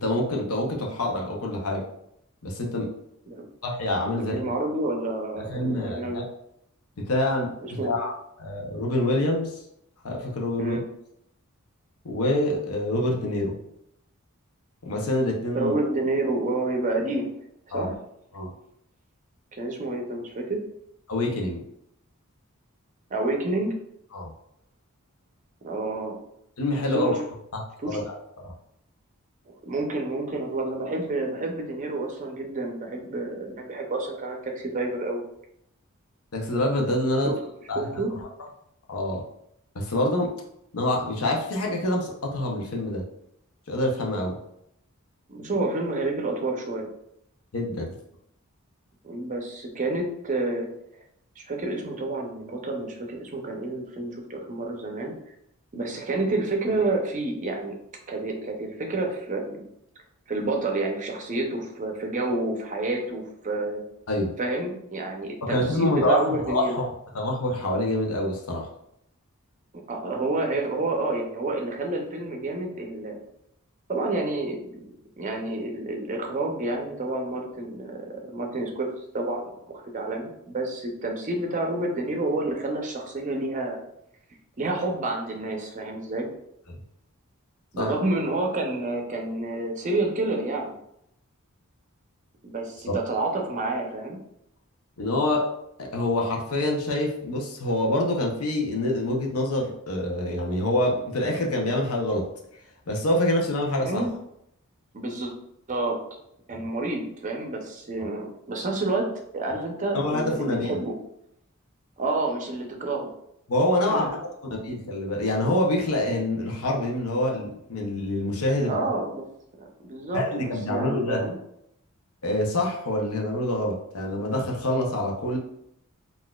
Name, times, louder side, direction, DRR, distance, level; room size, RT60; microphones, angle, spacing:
voice 1, 0.0-1.8 2.4-2.9 3.6-4.4 5.4-6.2 7.0-8.1 8.4-9.6 10.0-10.8 12.0-13.6 14.8-15.7 17.7-17.9 18.3-18.5 21.1-21.6 24.1-24.3 26.6-27.2 27.5-28.1 28.4-28.5 36.3-37.3 37.7-38.2 38.9-39.2 39.7-40.3 40.7-43.0 43.7-44.4 47.5-48.0 64.1-64.3 65.4-66.9 67.1-68.7 86.7-86.8 87.8-87.9 92.9-93.0 95.0-95.5 95.8-102.3 102.9-104.1 109.9-110.8 113.5-114.2 114.6-118.8 120.1-121.3 122.2-125.4, left 1 dB, 70° left, 0 dB, 0.7 m, -26 dB
voice 2, 4.1-6.2 7.6-7.9 10.6-10.8 15.5-17.3 17.7-17.9 19.6-20.6 23.1-23.7 25.6-26.2 26.9-27.2 27.8-28.0 29.6-35.2 37.2-37.4 37.7-38.1 45.3-46.9 49.0-50.7 51.4-55.2 55.7-57.8 58.1-59.7 60.3-63.8 64.4-66.8 69.7-73.2 73.9-74.8 75.2-79.4 79.7-83.8 84.6-86.3 87.7-90.7 92.4-94.2 103.8-104.1 104.9-105.3 105.7-106.0 106.5-109.1 109.3-110.9 112.0-113.1 113.9-114.2 118.6-119.2 119.8-121.4, right 2 dB, 35° right, 2 dB, 0.5 m, -29 dB
4.0 x 2.5 x 2.3 m, 0.76 s
head